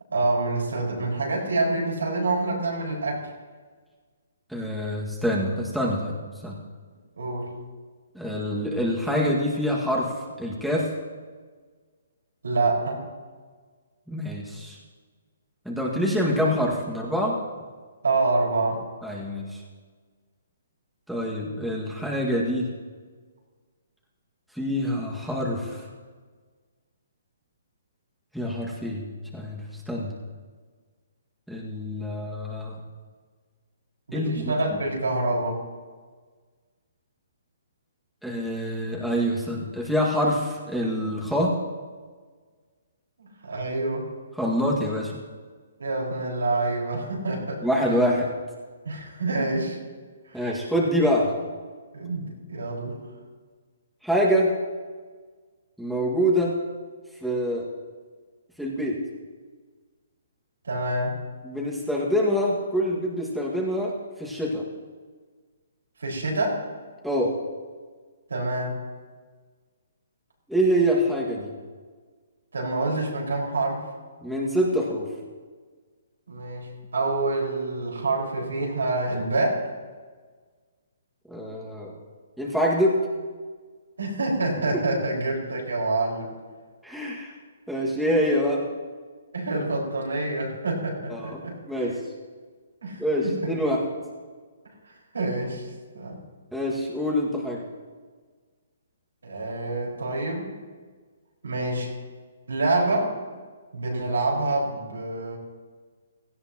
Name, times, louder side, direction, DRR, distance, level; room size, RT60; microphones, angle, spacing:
voice 1, 0.1-3.3 7.2-7.5 12.4-13.1 18.0-18.8 34.1-35.6 43.2-44.1 45.8-47.6 48.8-49.8 50.3-50.6 51.9-53.0 60.7-61.2 66.0-66.7 68.3-68.8 72.5-73.8 76.3-79.7 84.0-86.3 89.3-91.6 92.8-93.5 95.1-95.7 95.9-96.2 99.2-100.5 101.4-101.9 102.5-103.1 103.7-105.4, right 2 dB, 90° right, -2 dB, 5.0 m, -27 dB
voice 2, 4.5-6.1 6.4-6.6 8.1-10.1 10.4-10.9 14.1-14.8 15.7-17.4 19.0-19.6 21.1-22.7 24.5-25.9 28.3-30.1 31.5-32.8 34.1-34.5 38.2-41.6 44.4-45.2 47.6-48.3 50.3-51.3 54.0-54.6 55.8-56.6 57.2-57.7 58.6-59.0 61.4-64.6 67.0-67.4 70.5-71.5 74.2-75.1 81.3-81.9 82.4-83.0 86.8-87.3 87.7-88.7 91.1-92.0 93.0-93.9 96.5-97.6, equal, ahead, -4 dB, 1.9 m, -25 dB
17.0 x 15.0 x 3.0 m, 1.5 s
hypercardioid pair, 145°, 0 cm